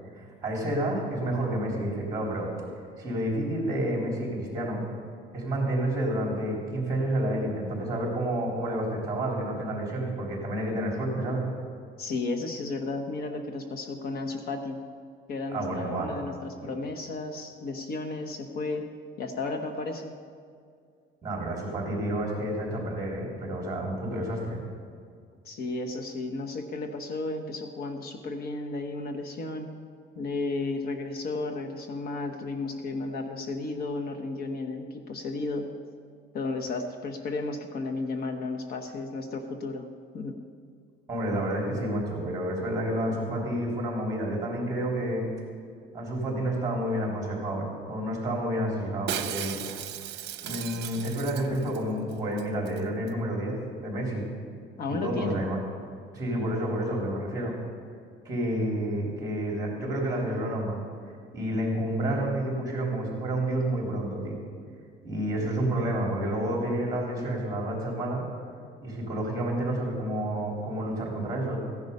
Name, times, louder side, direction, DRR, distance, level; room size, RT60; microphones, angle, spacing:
voice 1, 0.2-2.5 3.0-4.8 5.3-11.5 15.5-16.1 16.6-16.7 21.2-24.6 41.1-45.3 45.9-49.5 50.4-54.2 54.8-55.6 56.1-57.6 58.3-60.8 61.3-64.4 65.0-68.3 68.8-71.6, right 1 dB, 20° right, -2 dB, 3.6 m, -29 dB
voice 2, 12.0-14.8 15.3-18.9 19.2-20.1 25.4-29.7 30.1-35.7 36.3-39.9 40.1-40.4 54.8-55.4, left 3 dB, 55° left, 5 dB, 1.0 m, -33 dB
Shatter, 49.1-51.8 52.1-52.2 52.4-52.8 53.1-53.2, right 10 dB, 65° right, 0.7 m, -36 dB
15.5 x 10.5 x 5.4 m, 2.3 s
cardioid pair, 170°, 19 cm